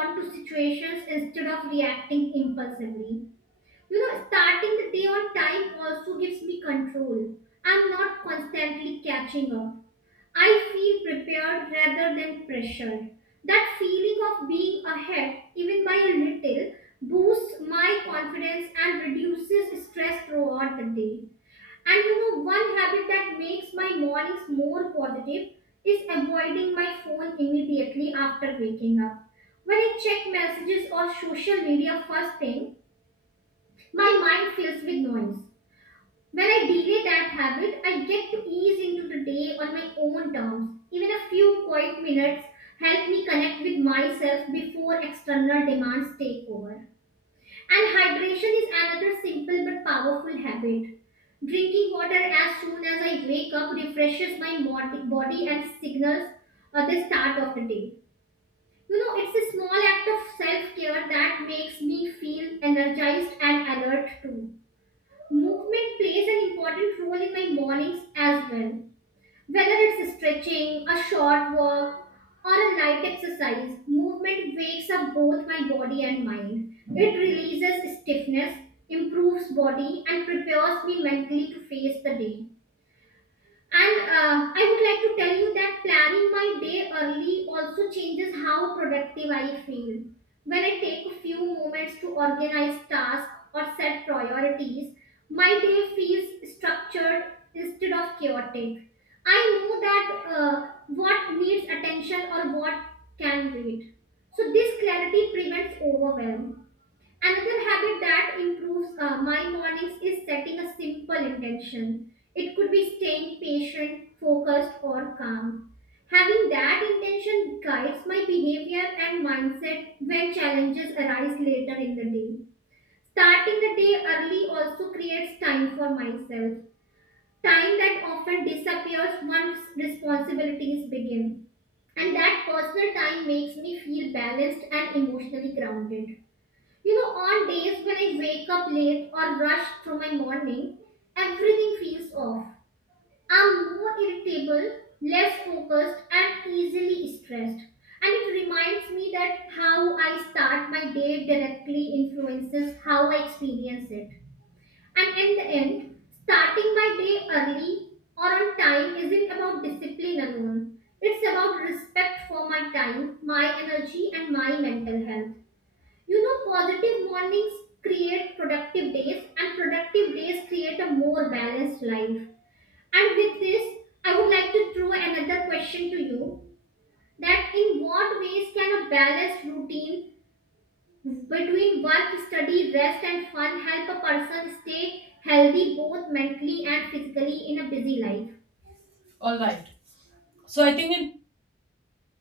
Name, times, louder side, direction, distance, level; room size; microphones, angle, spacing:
voice 1, 0.0-3.2 3.9-7.3 7.6-9.7 10.3-13.1 13.4-21.3 21.6-25.5 25.8-29.2 29.7-32.7 33.9-35.4 36.3-46.8 47.5-50.9 51.4-56.4 56.7-57.9 58.9-64.5 65.2-68.8 69.5-72.1 72.4-78.6 78.9-82.5 83.7-90.1 90.5-94.9 95.3-98.8 99.2-103.8 104.3-106.6 107.2-112.0 112.4-115.6 116.1-122.4 123.2-126.6 127.4-131.4 132.0-136.1 136.8-140.8 141.2-142.5 143.3-147.6 147.9-154.1 154.9-155.9 156.3-160.7 161.0-165.3 166.1-172.3 172.9-176.5 177.2-180.1 181.0-188.3, right 3 dB, 50° right, 0.5 m, -25 dB
voice 2, 189.2-189.6 190.5-191.1, right 2 dB, 30° right, 1.0 m, -23 dB
2.2 x 2.1 x 3.7 m
head